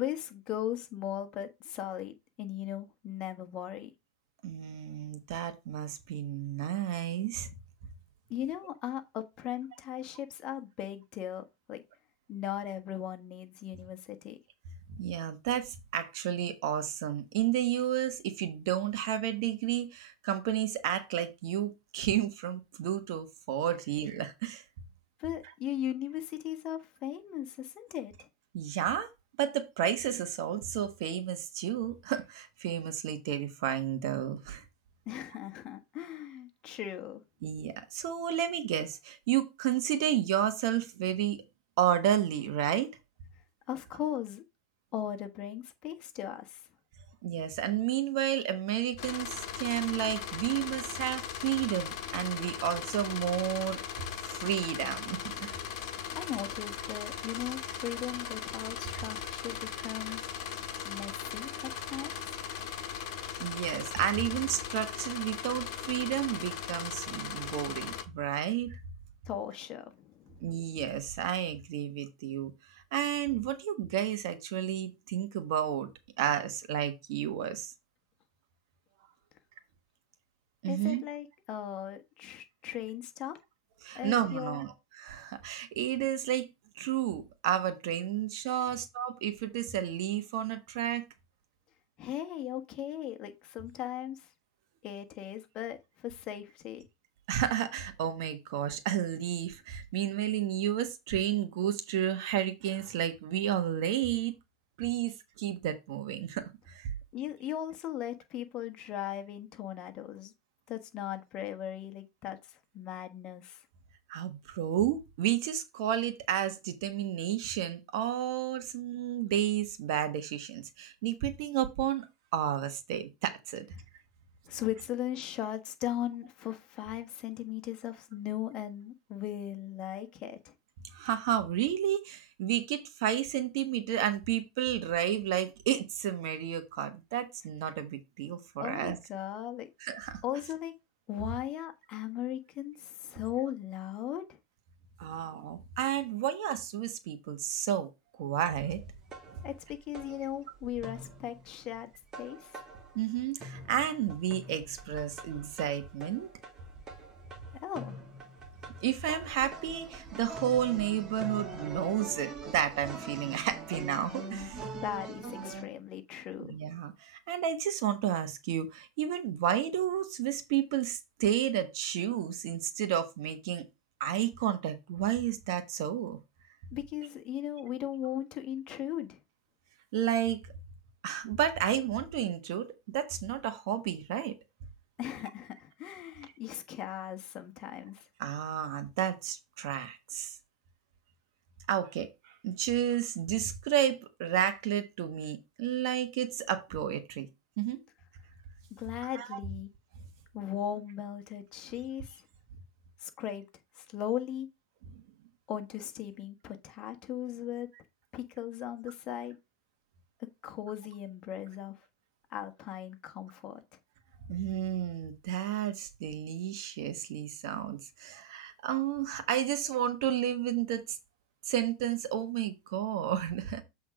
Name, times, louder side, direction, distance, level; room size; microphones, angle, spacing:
voice 1, 0.0-3.9 8.3-11.8 12.3-14.4 25.2-28.3 35.1-37.2 43.7-44.4 44.9-46.6 56.1-60.3 60.8-62.3 69.3-70.4 80.6-83.4 83.9-84.6 92.0-94.3 94.8-96.8 107.1-110.3 110.7-113.6 124.5-130.5 138.6-139.7 140.2-140.7 141.1-144.2 149.4-152.6 157.6-157.9 164.8-166.5 176.7-179.2 185.0-188.1 198.8-199.7 200.3-202.2 203.0-203.4 203.8-204.5 205.5-207.7 208.1-209.4 210.4-211.8 212.3-213.6, left 12 dB, 40° left, 1.4 m, -38 dB
voice 2, 4.4-7.5 14.9-24.6 28.5-29.1 29.4-34.6 37.4-41.4 41.8-42.9 47.2-53.8 54.2-55.5 63.4-68.8 70.4-75.9 76.2-77.7 80.6-81.0 83.8-86.5 86.7-91.0 97.3-104.3 104.8-106.9 114.1-122.0 122.3-123.6 130.9-139.0 139.8-140.2 145.0-147.9 148.2-148.8 152.9-156.3 158.8-164.6 166.4-173.6 174.0-176.2 179.9-180.4 181.0-184.3 188.2-190.3 191.7-197.3 197.6-197.8 199.0-199.4 204.9-205.0 214.3-221.0 221.5-223.6, right 11 dB, 70° right, 1.3 m, -31 dB
sound 1, 49.0-68.0, left 8 dB, 65° left, 1.3 m, -39 dB
sound 2, 148.6-153.1 153.4-165.6, right 3 dB, 25° right, 1.9 m, -44 dB
7.8 x 3.7 x 4.8 m
supercardioid pair, 115°, 2 cm